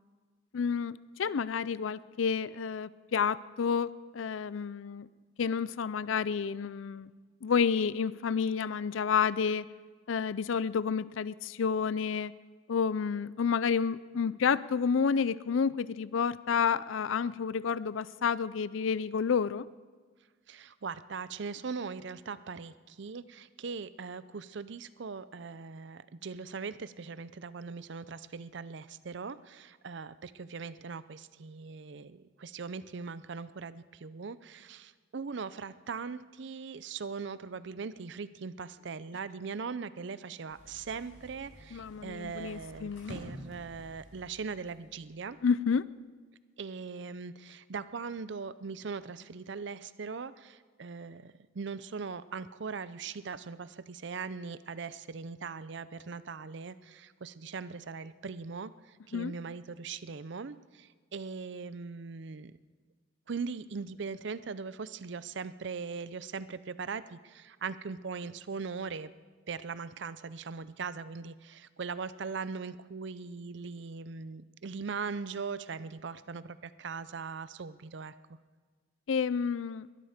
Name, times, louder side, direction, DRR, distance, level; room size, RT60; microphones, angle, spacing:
voice 1, 0.5-5.1 5.4-7.1 7.4-9.6 10.1-12.3 12.7-19.7 41.7-43.1 45.4-45.9 59.1-59.3 79.1-79.9, left 6 dB, 90° left, 18 dB, 0.5 m, -30 dB
voice 2, 20.5-45.4 46.6-58.7 59.1-62.5 63.3-69.1 69.5-78.1, right 5 dB, 65° right, 15 dB, 0.6 m, -40 dB
sound 1, 40.5-45.6, equal, 70° left, 4.7 m, -50 dB
21.5 x 12.5 x 5.1 m, 1.5 s
head